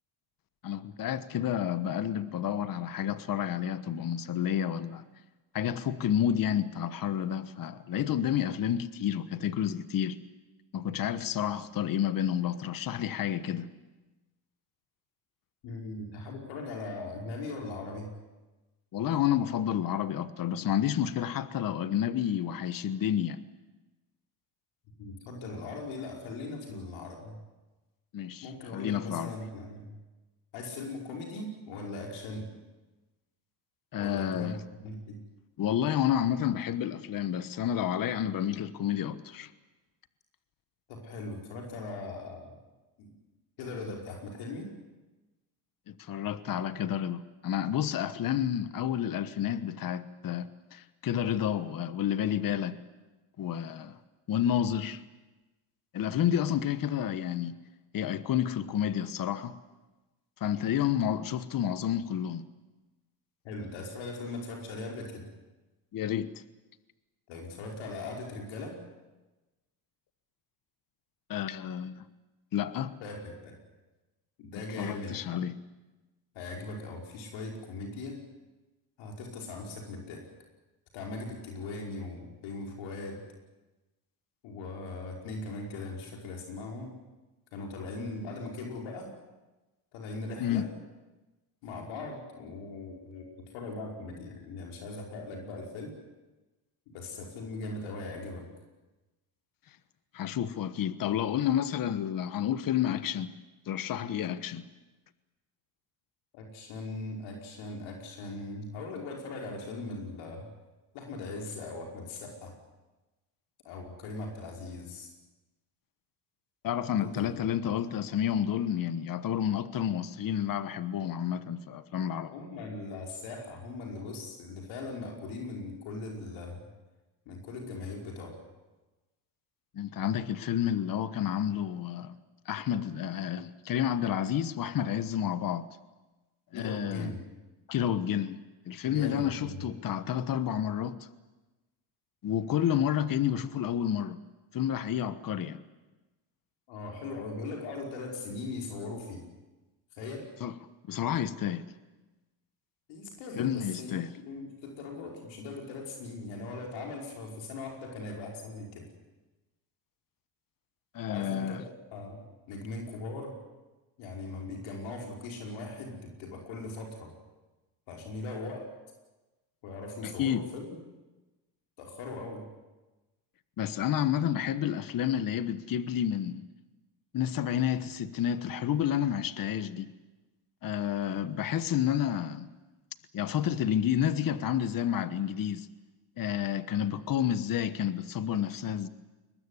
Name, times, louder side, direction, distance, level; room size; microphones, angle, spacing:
voice 1, 0.6-5.0 5.5-10.2 10.7-13.7 18.9-23.4 28.1-29.3 33.9-34.6 35.6-39.5 45.9-52.8 53.4-54.0 54.3-55.0 55.9-57.5 57.9-59.6 60.4-62.4 65.9-66.3 71.3-72.0 72.5-72.9 74.8-75.5 90.4-90.6 100.1-103.3 103.7-104.6 116.6-122.3 129.7-132.1 132.5-135.7 136.5-137.1 137.7-138.4 138.6-141.1 142.2-144.2 144.5-145.6 150.4-150.5 150.9-151.6 153.4-154.1 160.9-161.6 170.0-170.4 173.6-176.5 177.1-179.9 180.6-182.5 183.1-185.7 186.2-188.9, left 10 dB, 45° left, 1.3 m, -30 dB
voice 2, 15.6-18.1 25.0-27.4 28.4-29.9 30.5-32.5 34.0-34.5 34.8-35.2 40.9-42.6 43.0-43.1 43.6-44.7 63.4-65.3 67.3-68.8 73.0-73.5 74.4-75.2 76.3-78.2 79.0-80.3 80.9-83.2 84.4-86.9 87.5-89.1 89.9-90.7 91.6-96.0 96.9-98.5 106.3-110.5 110.9-112.5 113.6-115.1 116.9-117.3 117.6-117.7 122.3-126.6 127.2-128.4 136.5-137.2 138.9-139.7 146.7-149.2 149.9-150.3 152.9-158.9 161.1-163.4 164.0-167.1 167.9-168.7 169.6-170.7 171.8-172.4, left 3 dB, 75° left, 5.1 m, -39 dB
22.0 x 20.5 x 9.9 m
supercardioid pair, 105°, 47 cm